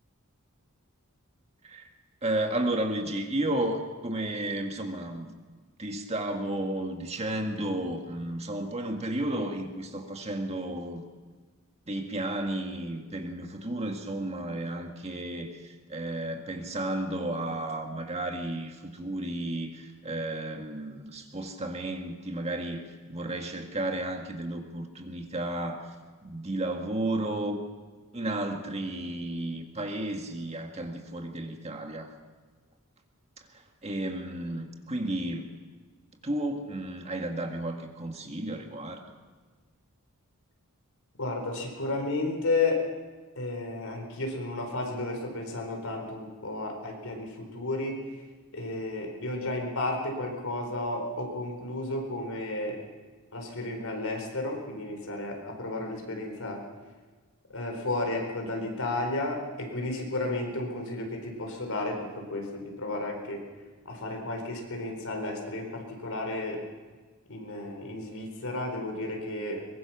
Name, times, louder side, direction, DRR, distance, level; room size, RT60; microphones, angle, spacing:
voice 1, 2.2-5.3 5.8-11.0 11.9-26.0 26.2-27.6 28.1-32.2 33.5-35.5 36.2-39.0, right 1 dB, 30° right, 4 dB, 1.8 m, -33 dB
voice 2, 41.2-42.8 43.4-48.0 48.5-52.8 53.3-56.6 57.5-63.4 63.8-66.6 67.3-69.6, left 2 dB, 70° left, 2 dB, 4.4 m, -32 dB
23.0 x 20.5 x 6.0 m, 1.4 s
head